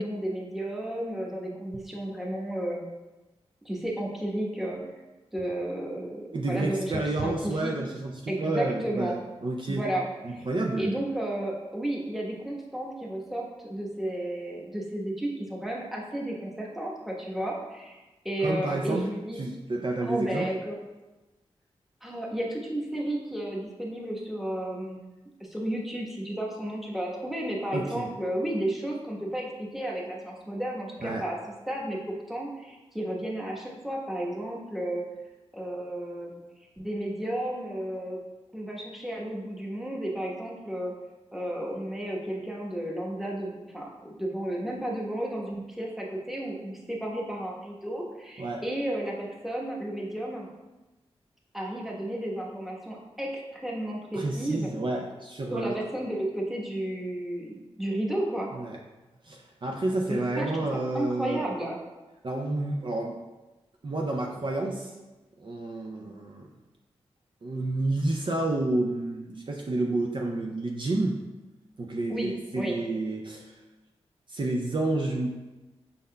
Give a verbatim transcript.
Ont des médiums, heu, dans des conditions vraiment, heu, tu sais, empiriques, heu, de Et des voilà, vraies de recherche expériences, ouais, scientifique. d'action scientifique, ouais, ouais, ouais, Exactement, OK, voilà et incroyable. donc heu, oui, il y a des constantes qui ressortent de ces de ces études qui sont quand même assez déconcertantes, quoi, tu vois? Et Comme par heu et je exemple? me dis: Tu tu as tu as «Oh des exemples? mais que» oh, il y a toute une série qui est disponible sur, hem, sur YouTube. Si tu tapes son nom, tu vas la trouver. Mais par OK. exemple, heu, oui, des choses qu'on ne peut pas expliquer avec la science moderne, en tout cas pas Ouais. à ce stade, mais pourtant qui reviennent à chaque fois. Par exemple, heu, heu, des médiums, heu, qu'on va chercher à l'autre bout du monde et par exemple, heu, heu, on met, heu, quelqu'un de lambda de enfin, devant eux, même pas devant eux, dans une pièce à côté ou ou séparés par un rideau Ouais. et heu, la personne, le médium arrive à donner des informations extrêmement précises Précise, ouais, sur, sur la heu personne de l'autre côté du du rideau, quoi. Ouais. Après ça, c'est Donc ça, je trouve vraiment, ça heu incroyable. alors m alors moi, dans ma croyance, on on lie ça au, mmh, je sais pas si tu connais le mot, le terme, les djinns? Donc les les Oui, c'est oui. les c'est les anges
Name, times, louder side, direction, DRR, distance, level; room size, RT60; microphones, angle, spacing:
voice 1, 0.0-2.9 3.6-4.8 5.3-7.7 8.3-9.2 9.7-10.4 10.8-18.0 18.2-19.4 20.0-20.8 22.0-25.1 25.4-31.4 31.7-32.0 32.3-35.0 35.5-36.4 36.8-38.2 38.5-40.9 41.3-50.5 51.5-54.7 55.5-58.5 60.1-60.5 60.9-61.8 72.1-72.8, right 1 dB, ahead, -3 dB, 1.1 m, -33 dB
voice 2, 6.3-9.9 10.2-10.9 18.4-19.1 19.4-20.5 27.7-28.1 31.0-31.2 48.4-48.6 54.1-55.8 58.5-58.8 59.2-61.4 62.2-63.2 63.8-65.0 65.4-66.5 67.4-71.2 71.8-73.6 74.3-75.3, right 2 dB, 45° right, 0 dB, 0.5 m, -30 dB
5.4 x 3.5 x 2.2 m, 1.1 s
cardioid pair, 40°, 12 cm